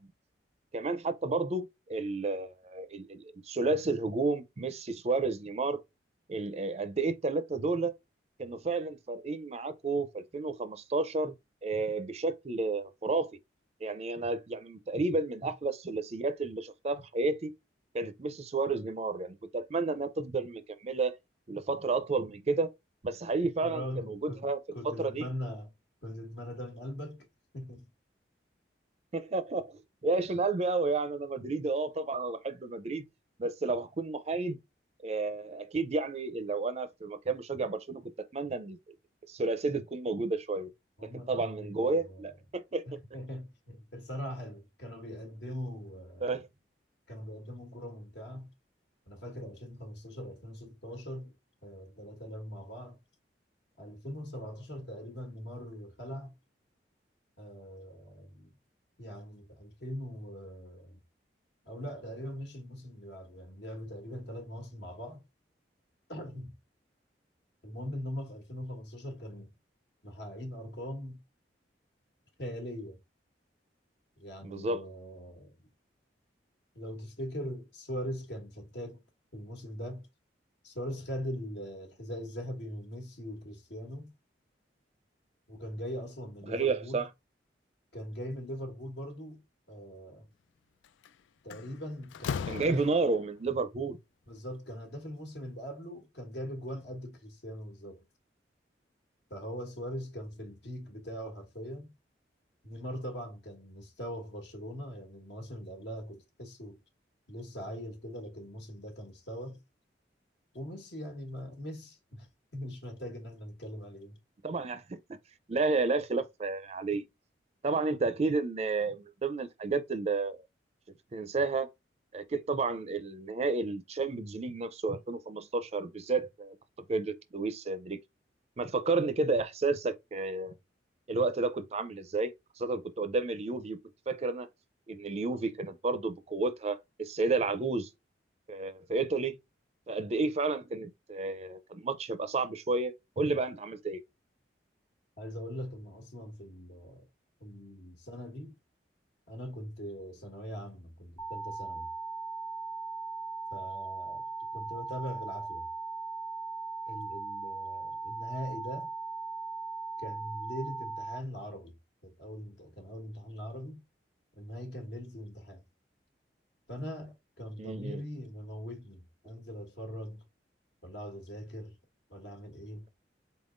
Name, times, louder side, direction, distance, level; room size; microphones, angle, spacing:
voice 1, 0.7-5.8 6.3-7.9 8.4-11.3 11.6-13.3 13.8-17.5 17.9-21.2 21.5-22.7 23.0-23.8 24.1-24.6 24.8-25.3 29.1-33.0 33.4-34.6 35.0-38.0 38.3-38.8 39.3-40.7 41.0-42.8 46.2-46.5 74.4-74.8 86.5-87.1 92.5-94.0 114.4-115.0 115.5-117.0 117.6-120.4 121.1-121.7 122.1-126.6 126.9-128.0 128.6-130.5 131.1-132.3 132.6-133.8 134.1-134.5 134.9-137.9 138.5-139.4 139.9-144.0 167.6-168.0, right 3 dB, 35° right, 0.4 m, -31 dB
voice 2, 23.6-24.4 24.7-25.7 26.0-27.3 27.5-27.9 41.0-42.3 42.8-46.3 47.1-48.5 49.1-51.4 51.6-53.0 53.8-56.4 57.4-58.5 59.0-61.0 61.6-65.2 66.1-66.5 67.6-69.5 70.0-71.2 72.4-73.0 74.2-75.5 76.7-79.0 79.3-80.1 80.6-84.1 85.5-87.1 87.9-89.4 89.7-90.3 91.4-92.8 94.3-98.1 99.3-101.9 102.6-106.8 107.3-109.6 110.5-114.2 145.2-147.1 147.4-148.5 149.3-151.9 153.5-155.7 156.9-158.9 160.0-161.7 162.0-163.8 164.3-165.6 166.7-170.2 170.8-171.8 172.1-172.9, equal, 70° left, 1.4 m, -41 dB
Slam, 90.8-91.1 91.5-93.4, left 7 dB, 90° left, 0.3 m, -37 dB
sound 1, 151.2-161.2, right 4 dB, 25° left, 1.0 m, -38 dB
4.1 x 3.6 x 2.5 m
head